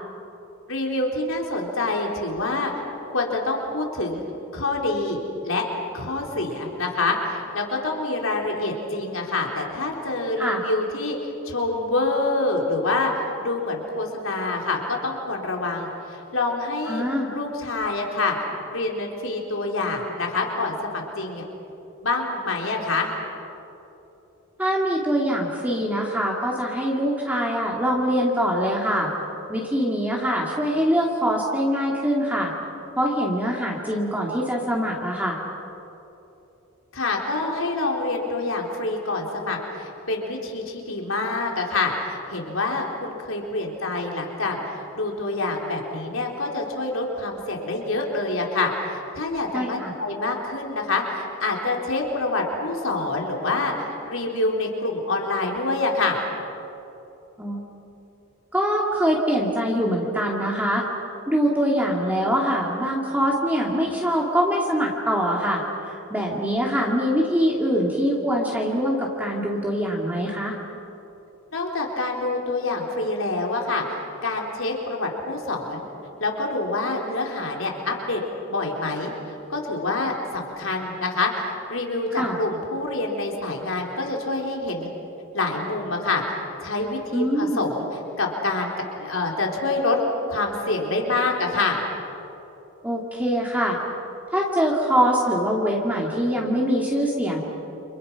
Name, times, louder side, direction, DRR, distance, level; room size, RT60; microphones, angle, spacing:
voice 1, 0.7-2.7 3.1-4.2 4.5-5.2 5.4-5.7 5.9-17.0 17.3-18.4 18.7-21.4 22.0-23.1 36.9-53.7 54.0-56.2 71.5-75.8 76.2-78.2 78.5-84.9 85.3-90.0 90.3-91.8, left 2 dB, 70° left, 0 dB, 4.2 m, -26 dB
voice 2, 16.9-17.3 24.6-29.1 29.5-32.5 33.0-35.4 49.5-49.9 57.4-57.6 58.5-60.8 61.3-70.6 82.1-82.4 87.1-87.6 92.8-93.8 94.3-97.4, equal, 5° right, -2 dB, 2.4 m, -23 dB
29.5 x 28.0 x 5.9 m, 3.0 s
head